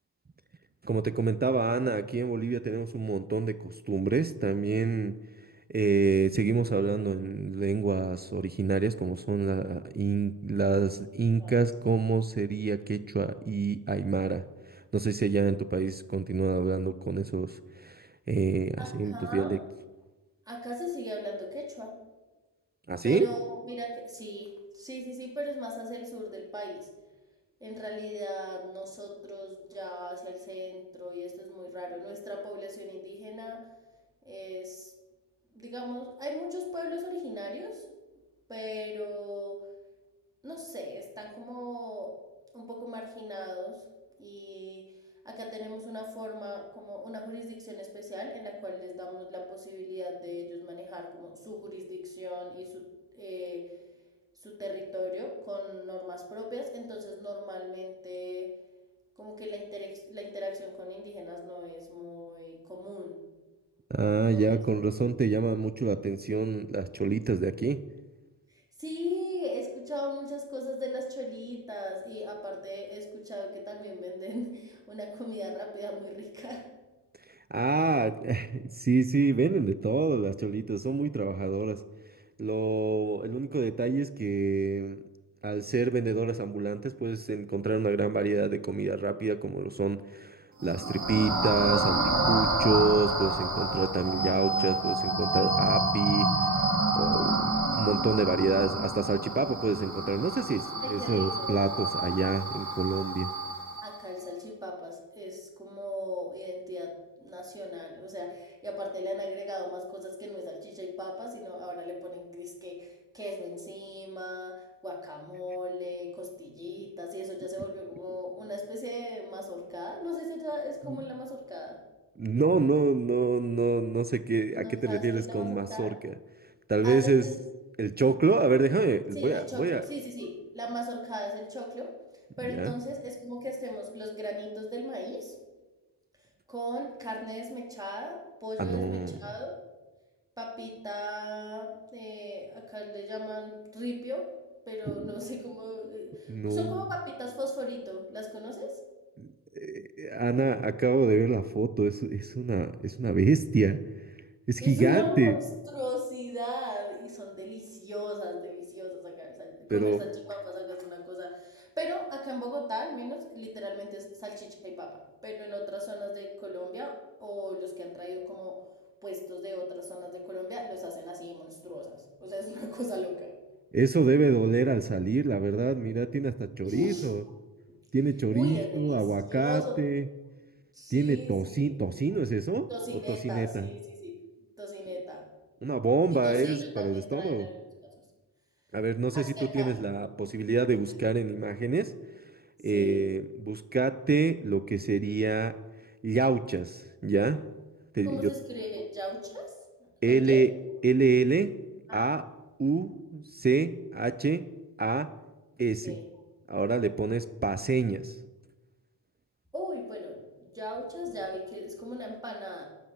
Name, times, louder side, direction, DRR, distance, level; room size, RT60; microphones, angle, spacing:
voice 1, 0.8-5.2 5.7-19.6 22.9-23.3 63.9-67.8 77.5-81.8 82.4-85.0 85.4-96.4 97.0-103.3 120.9-121.0 122.2-126.1 126.7-127.3 127.8-129.8 132.4-132.7 138.6-139.1 144.9-145.1 146.3-146.7 149.5-153.8 154.5-155.3 159.7-160.0 173.7-177.2 177.9-180.0 180.9-183.7 185.6-187.5 188.7-191.9 192.6-195.6 196.0-197.4 197.9-198.3 200.0-200.5 200.8-201.5 201.9-202.3 202.6-204.5 204.8-205.1 205.6-206.0 206.5-208.2, right 4 dB, 25° right, 14 dB, 0.4 m, -27 dB
voice 2, 18.8-19.6 20.5-22.0 23.0-26.9 27.6-33.7 34.2-34.9 35.5-37.8 38.5-39.6 40.4-42.1 42.5-43.8 44.2-45.0 45.2-52.8 53.1-53.8 54.4-58.5 59.2-63.2 64.3-64.6 68.5-76.7 98.3-98.4 100.8-101.6 103.8-121.8 124.5-125.9 126.8-127.3 129.1-131.9 132.4-135.3 136.5-139.5 140.4-144.3 144.7-148.8 154.6-166.9 167.2-168.6 169.0-173.3 176.6-177.1 177.7-177.8 178.3-179.8 180.7-182.0 182.7-184.2 184.6-185.2 186.2-187.6 189.1-189.7 192.7-193.0 198.0-199.5 199.8-200.4 201.9-202.1 205.8-206.0 209.5-212.6, left 1 dB, 10° right, -1 dB, 3.1 m, -38 dB
sound 1, 90.6-104.0, right 2 dB, 45° right, 2.3 m, -28 dB
10.0 x 7.6 x 7.0 m, 1.2 s
wide cardioid pair, 75°, 40 cm